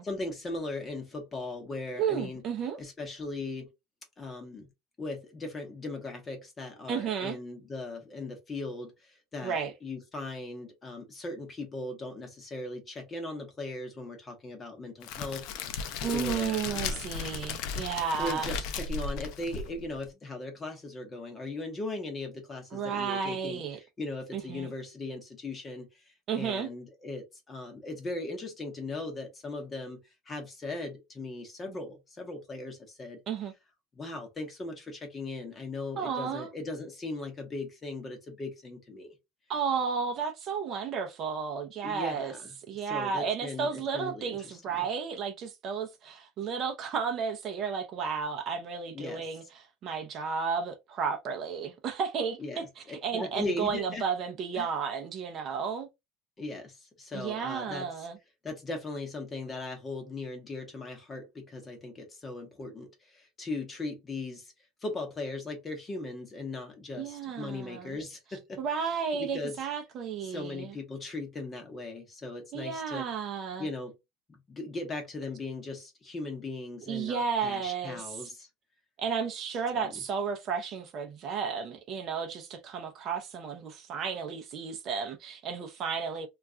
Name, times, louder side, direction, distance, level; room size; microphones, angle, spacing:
voice 1, 0.0-2.4 2.8-3.7 4.2-4.7 5.0-17.0 18.2-33.2 33.9-39.1 41.8-42.5 42.8-44.8 48.9-49.3 52.4-54.0 54.6-54.7 56.4-58.1 58.4-64.5 64.8-68.6 69.1-69.6 70.2-73.1 73.6-73.9 74.5-78.5 79.8-80.0, left 2 dB, 20° left, 0.9 m, -38 dB
voice 2, 2.0-2.8 6.9-7.4 9.4-9.7 16.0-18.6 22.7-23.8 24.3-24.7 26.3-26.7 31.7-31.8 33.3-33.5 36.0-36.5 39.5-42.3 42.7-55.9 57.1-58.2 66.9-68.0 68.6-70.7 72.5-73.7 76.9-78.1 79.0-86.3, right 6 dB, 35° right, 0.5 m, -33 dB
Crackle, 15.0-20.1, left 5 dB, 60° left, 0.5 m, -36 dB
2.3 x 2.2 x 3.6 m
cardioid pair, 160°, 0 cm